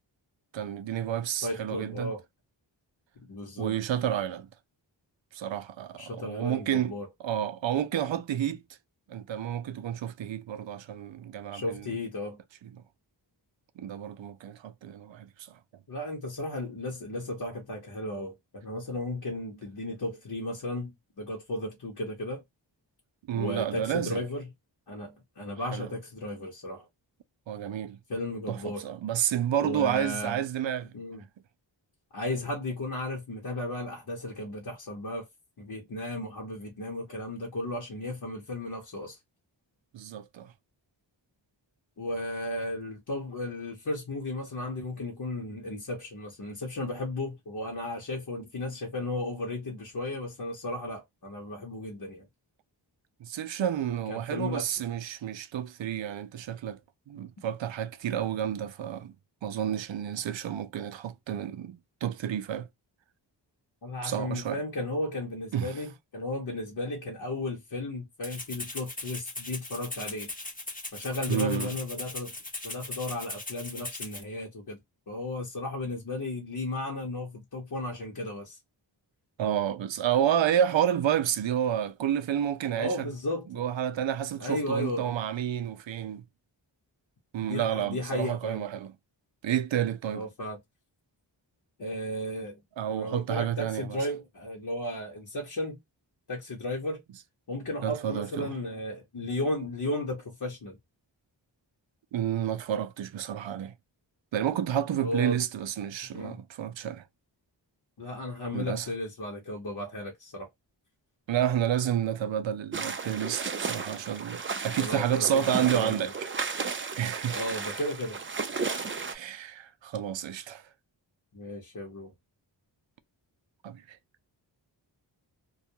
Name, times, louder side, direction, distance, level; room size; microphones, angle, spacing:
voice 1, 0.5-2.1 3.6-4.5 5.3-6.9 7.2-8.6 9.1-11.8 12.6-12.7 13.8-15.6 23.3-24.2 25.7-25.9 27.5-28.0 28.5-30.9 39.9-40.5 53.2-56.8 57.1-59.1 59.4-62.7 64.0-64.6 65.5-65.7 71.3-71.8 79.4-83.1 83.5-86.2 87.3-88.9 89.4-90.2 92.8-94.0 97.8-98.5 99.2-99.3 102.1-103.7 104.3-107.0 108.5-108.9 111.3-116.1 117.0-117.4 119.1-120.7 123.6-124.0, right 10 dB, 75° right, 0.5 m, -30 dB
voice 2, 1.4-2.2 3.3-3.8 6.0-7.1 11.5-12.4 15.9-22.4 23.3-24.5 24.9-26.9 28.1-28.9 29.6-30.4 30.9-31.2 32.1-35.3 35.6-39.2 42.0-52.3 54.1-54.7 63.8-70.3 70.9-72.3 72.6-74.8 75.1-78.6 82.8-83.5 84.4-85.1 87.4-88.6 90.1-90.6 91.8-92.6 92.9-95.8 96.3-97.0 97.5-100.8 105.0-105.4 106.1-106.4 108.0-110.5 114.8-115.4 115.7-115.9 117.3-118.2 121.3-122.1, left 1 dB, 55° left, 0.9 m, -34 dB
Rattle (instrument), 68.2-74.2, left 2 dB, 20° left, 0.8 m, -39 dB
sound 1, 112.7-119.1, right 5 dB, 30° right, 0.4 m, -34 dB
2.3 x 2.2 x 2.7 m
wide cardioid pair, 70°, 45 cm